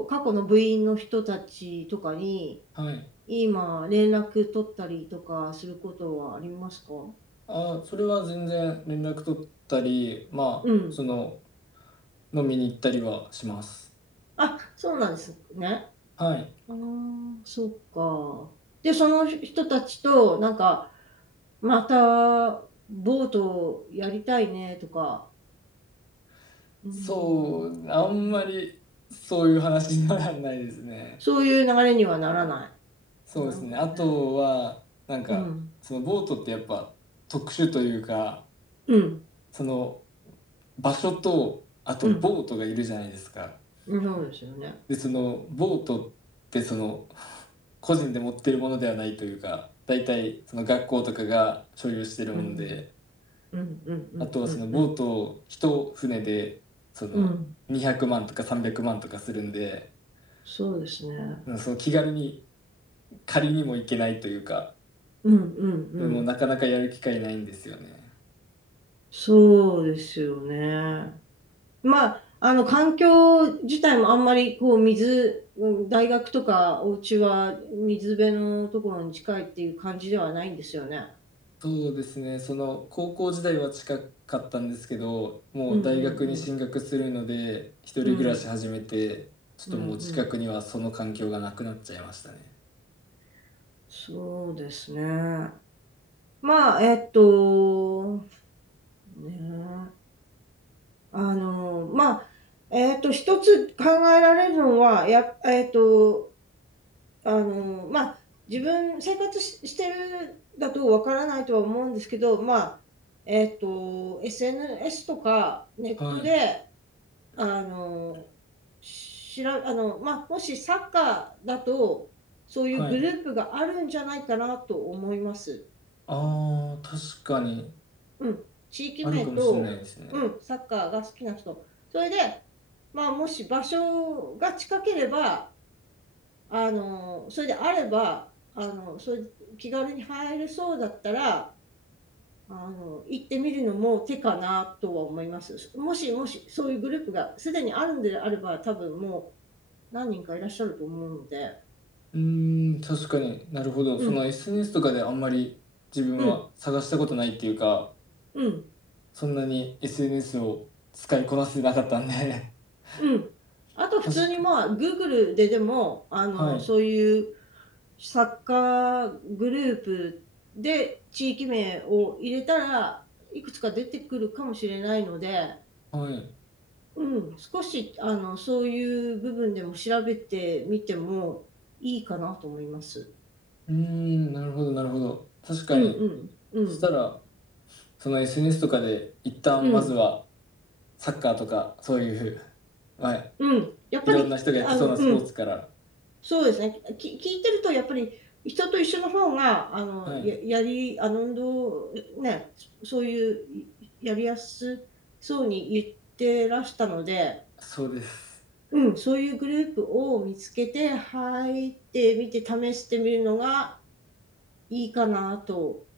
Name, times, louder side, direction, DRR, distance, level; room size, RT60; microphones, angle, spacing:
voice 1, 0.0-2.6 3.3-7.1 10.6-11.0 14.4-15.8 16.7-18.5 18.8-20.9 21.6-22.6 22.9-25.2 26.8-27.3 31.2-32.7 33.4-33.7 33.9-34.1 35.3-35.7 38.9-39.2 42.0-42.2 43.9-44.8 52.3-52.8 53.5-54.9 57.1-57.5 60.5-61.4 65.2-66.3 69.1-71.1 71.8-81.1 85.7-86.5 88.0-88.4 89.7-90.2 93.9-95.5 96.4-98.2 99.2-99.9 101.1-102.3 102.7-106.2 107.2-108.1 108.5-112.7 113.3-116.6 117.4-118.2 118.8-122.0 122.5-125.6 128.2-128.4 128.7-129.7 130.1-131.6 131.9-132.4 132.9-135.4 136.5-138.2 138.6-141.5 142.5-149.2 149.9-151.5 154.0-154.2 156.2-156.4 158.3-158.6 163.0-163.2 163.8-167.3 168.0-170.1 170.6-173.0 173.3-175.5 177.0-181.4 181.8-183.0 185.7-186.1 186.5-186.8 189.6-189.9 193.4-194.2 194.6-195.2 196.2-198.1 198.5-202.4 202.8-203.6 204.0-204.8 205.2-205.9 206.2-207.4 208.7-213.7 214.7-215.7, right 1 dB, 35° right, 6 dB, 1.6 m, -25 dB
voice 2, 7.5-9.4 9.7-10.6 11.0-11.3 12.3-13.8 16.2-16.5 27.0-28.7 29.2-31.2 33.3-34.7 35.1-35.4 35.9-36.8 37.3-38.4 39.5-39.9 40.3-40.4 40.8-41.6 41.9-43.5 44.9-46.0 46.5-47.4 47.8-49.6 49.9-52.8 54.2-55.3 55.6-56.5 57.0-57.3 57.7-59.8 61.5-62.4 63.3-64.6 66.0-68.0 81.6-87.6 87.9-89.2 89.7-92.4 116.0-116.3 122.7-123.0 126.1-127.7 129.0-130.1 152.1-155.5 155.9-157.8 159.2-160.6 161.0-162.4 162.8-163.0 164.1-164.2 166.4-166.6 175.9-176.3 183.7-185.9 186.8-187.1 187.7-190.1 191.0-192.5 193.0-193.3 194.1-195.6 200.1-200.3 207.7-208.3, left 1 dB, 20° left, 3 dB, 3.2 m, -27 dB
19.5 x 12.5 x 2.3 m, 0.26 s
head